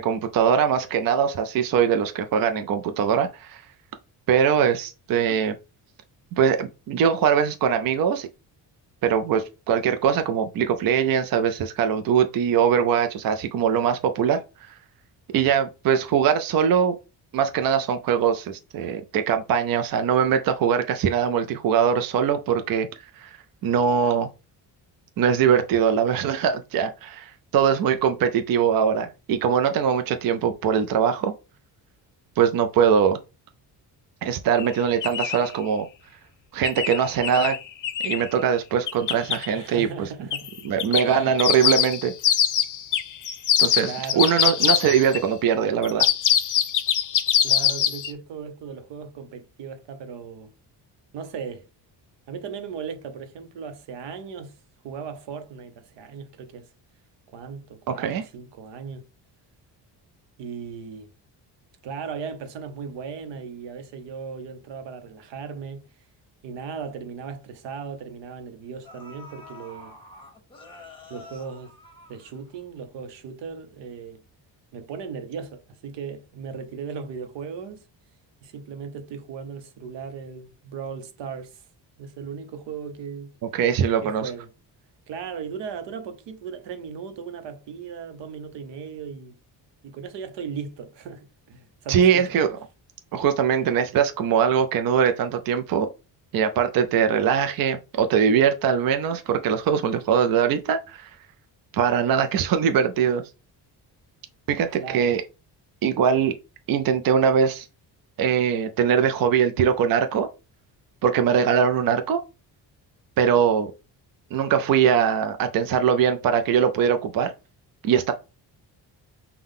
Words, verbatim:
computadora más que nada, o sea, sí soy de los que juegan en computadora, pero este, pues llego a jugar a veces con amigos, pero pues cualquier cosa como League of Legends, a veces Call of Duty, Overwatch, o sea, así como lo más popular. Y ya, pues jugar solo, más que nada son juegos este, de campaña, o sea, no me meto a jugar casi nada multijugador solo porque no, no es divertido, la verdad, ya. Todo es muy competitivo ahora. Y como no tengo mucho tiempo por el trabajo, pues no puedo estar metiéndole tantas horas como gente que no hace nada y me toca después contra esa gente y pues me, me ganan horriblemente. Entonces, Claro, uno no, no se divierte cuando pierde, la verdad. claro, creo que todo esto de los juegos competitivos está, pero no sé. A mí también me molesta, por ejemplo, hace años jugaba Fortnite, hace años, creo que es, ¿cuánto? Ok. Cuatro, cinco años. Y claro, había personas muy buenas y a veces yo, yo entraba para relajarme y nada, terminaba estresado, terminaba nervioso también porque lo- los juegos de shooting, los juegos shooter, eh, me ponen nervioso. Así que me retiré de los videojuegos y simplemente estoy jugando en el celular el Brawl Stars. Es el único juego que, Ok, sí lo que conozco. juego. Claro, y dura, dura poquito, dura tres minutos, una partida, dos minutos y medio y, y con eso ya estoy listo, Sí, es satisfecho. que justamente necesitas como algo que no dure tanto tiempo y aparte te relaje o te divierta al menos, porque los juegos multijugadores de ahorita, para nada que son divertidos. Fíjate Claro. que igual intenté una vez eh, tener de hobby el tiro con arco, porque me regalaron un arco, pero nunca fui a, a tensarlo bien para que yo lo pudiera ocupar y está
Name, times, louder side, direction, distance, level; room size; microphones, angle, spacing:
voice 1, 0.0-3.6 4.3-5.6 6.4-8.3 9.0-14.4 14.7-14.8 15.3-16.9 17.3-22.9 23.2-23.4 23.6-24.3 25.2-31.3 32.4-33.2 34.2-35.9 36.5-37.6 38.0-40.1 40.6-42.1 43.6-46.1 57.9-58.2 83.5-84.2 91.9-92.5 93.1-95.9 96.3-101.1 101.7-103.2 104.5-105.2 105.8-106.3 106.7-107.7 108.2-110.3 111.0-112.2 113.2-113.7 114.3-117.3 117.8-118.1, right 7 dB, 55° right, 0.5 m, -22 dB
sound 1, 34.6-34.7 35.0-35.5 36.6-38.3 38.9-39.5 40.3-40.5 40.8-45.2 45.8-48.1, left 10 dB, 50° left, 0.6 m, -23 dB
voice 2, 39.5-40.5 41.0-41.3 43.8-44.3 47.4-50.5 51.1-51.7 52.3-54.6 54.8-56.7 57.3-59.0 60.4-61.1 61.8-65.8 66.4-70.0 71.1-71.7 72.1-74.2 74.7-77.8 78.4-81.6 82.0-83.3 84.0-84.5 85.1-89.4 89.8-92.3 104.8-105.2, right 6 dB, 85° right, 0.8 m, -37 dB
sound 2, 68.8-72.8 73.1-73.2, left 1 dB, 10° left, 1.2 m, -47 dB
5.4 x 2.3 x 3.6 m
cardioid pair, 125°, 42 cm